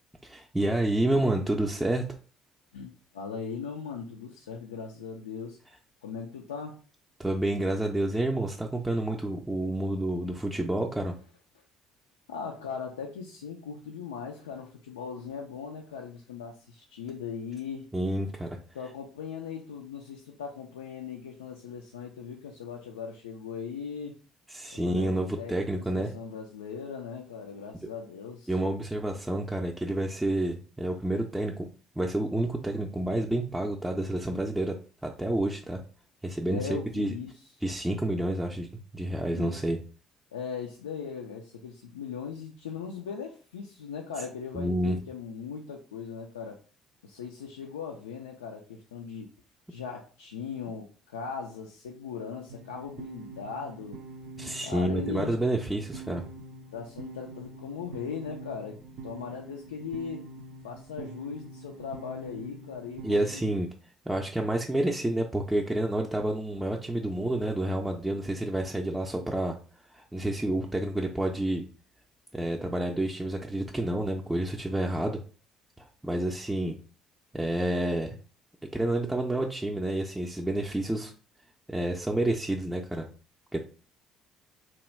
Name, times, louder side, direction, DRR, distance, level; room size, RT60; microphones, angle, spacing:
voice 1, 0.2-2.0 7.2-11.1 17.9-18.5 24.5-26.1 28.5-31.7 32.0-34.7 35.0-35.8 36.2-37.1 37.6-38.7 38.9-39.8 44.5-45.0 54.4-56.2 63.0-63.7 64.1-69.6 69.9-71.6 72.3-75.2 75.8-76.8 77.3-78.2 78.7-81.1 81.7-83.1 83.5-83.6, right 1 dB, 10° right, 0 dB, 0.4 m, -29 dB
voice 2, 2.7-5.6 6.0-6.8 12.3-17.9 18.7-24.1 24.7-28.5 36.5-37.3 39.3-39.6 40.3-46.6 47.0-49.3 49.7-54.0 54.6-55.4 56.7-60.3 60.6-63.5, left 6 dB, 85° left, 1 dB, 0.3 m, -39 dB
sound 1, 52.5-63.6, right 3 dB, 65° right, 0.4 m, -45 dB
2.9 x 2.2 x 3.1 m, 0.39 s
hypercardioid pair, 55°, 0 cm